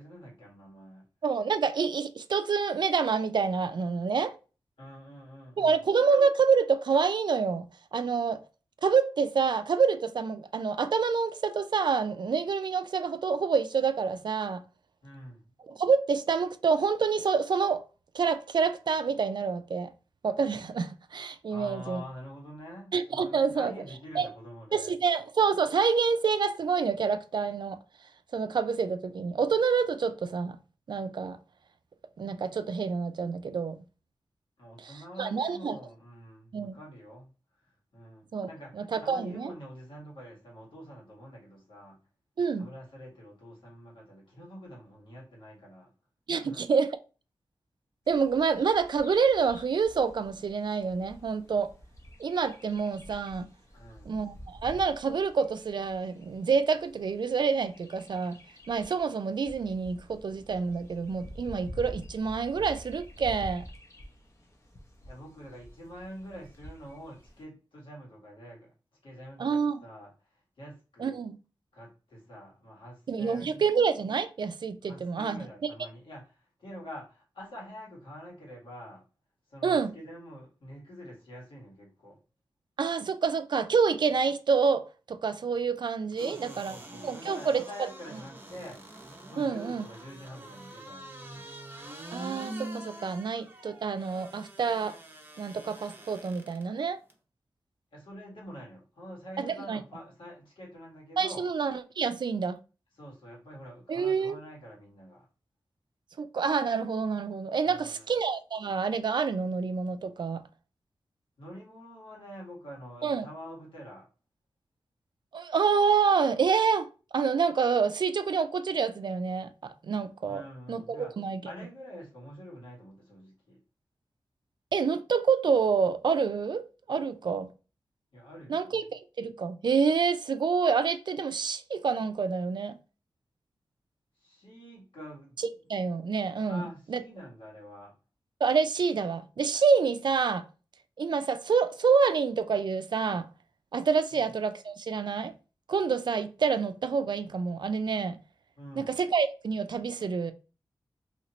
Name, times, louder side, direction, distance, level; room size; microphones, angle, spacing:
voice 1, 0.0-1.0 4.8-5.8 15.0-15.5 21.5-24.9 34.6-37.3 37.6-42.0 42.6-45.9 46.4-46.6 53.7-54.2 65.1-68.7 69.0-71.2 71.7-73.6 74.8-79.0 79.5-82.2 86.2-91.5 97.9-101.4 103.0-105.3 107.6-108.1 111.4-114.1 120.2-121.1 121.4-123.6 128.1-128.8 134.2-135.6 136.5-138.0 144.1-144.3 148.6-149.0, equal, 75° left, 1.6 m, -46 dB
voice 2, 1.2-4.3 5.6-7.7 7.9-8.4 8.8-14.6 15.7-17.8 18.1-19.9 20.2-22.0 22.9-23.7 24.1-24.3 24.7-27.8 28.3-30.6 30.9-31.4 32.2-33.8 34.8-34.9 35.2-35.8 36.5-36.8 38.3-38.5 38.8-39.5 42.4-42.7 46.3-46.9 48.1-51.7 52.2-53.5 54.1-58.4 58.7-63.6 69.4-69.8 71.0-71.4 73.1-75.7 79.6-79.9 82.8-86.7 87.0-87.6 89.4-89.9 92.1-95.0 95.4-97.0 99.4-99.8 101.2-102.6 103.9-104.4 106.2-110.4 113.0-113.3 115.3-116.9 117.1-120.4 120.7-121.4 124.7-127.5 128.5-132.7 135.7-136.6 136.9-137.0 138.4-140.4 141.0-143.3 143.7-145.3 145.7-148.2 148.8-150.3, right 5 dB, 60° right, 0.4 m, -27 dB
Bird vocalization bird call bird song, 48.0-67.4, equal, 35° left, 0.8 m, -48 dB
sound 1, 86.1-96.6 97.1-97.2, right 1 dB, 25° right, 0.7 m, -45 dB
2.9 x 2.8 x 2.9 m
wide cardioid pair, 70°, 9 cm